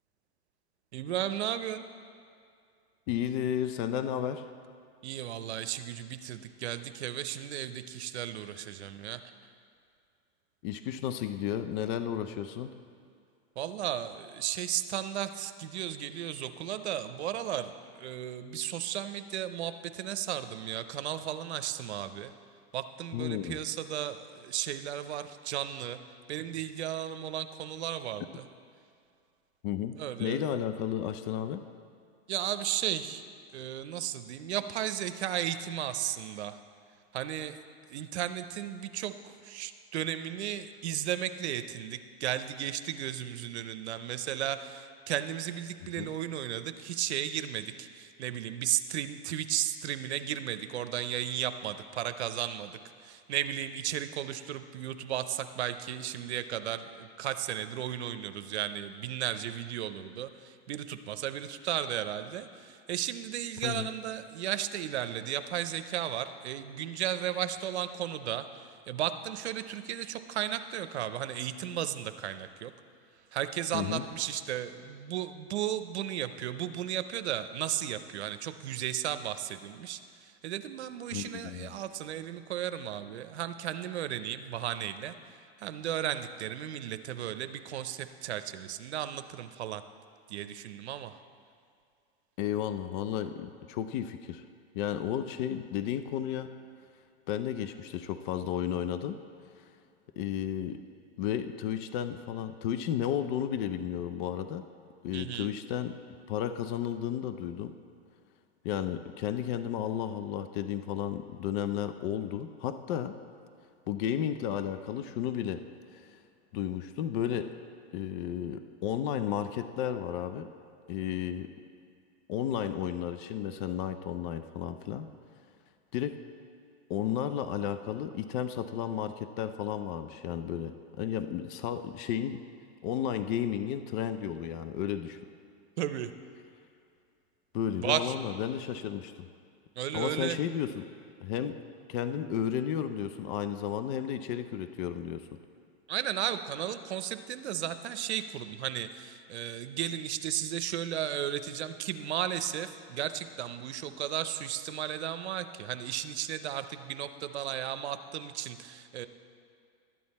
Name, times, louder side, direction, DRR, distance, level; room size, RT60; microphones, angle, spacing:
voice 1, 0.9-1.8 5.0-9.2 13.6-17.7 18.0-22.3 22.7-26.0 26.3-28.5 30.0-30.4 32.3-33.2 33.5-36.6 37.1-37.6 37.9-68.5 68.9-72.7 73.3-85.1 85.6-89.8 90.3-91.2 105.1-105.5 135.8-136.1 137.8-138.1 139.8-140.4 145.9-159.1, right 11 dB, 85° right, 11 dB, 0.7 m, -34 dB
voice 2, 3.1-4.4 10.6-12.7 23.1-23.6 29.6-31.6 46.0-46.1 63.6-63.9 73.7-74.0 81.1-81.7 92.4-94.4 94.7-96.5 97.3-99.2 100.2-100.8 101.2-104.6 105.0-106.0 106.3-107.7 108.6-113.2 113.9-115.7 115.9-116.2 116.5-117.5 117.9-120.5 120.9-121.5 122.3-125.1 125.9-126.2 126.9-132.4 132.8-135.2 137.5-139.3 139.9-140.9 141.2-141.6 141.9-145.3, left 10 dB, 50° left, 10 dB, 0.6 m, -33 dB
12.5 x 8.7 x 4.1 m, 2.3 s
hypercardioid pair, 125°, 32 cm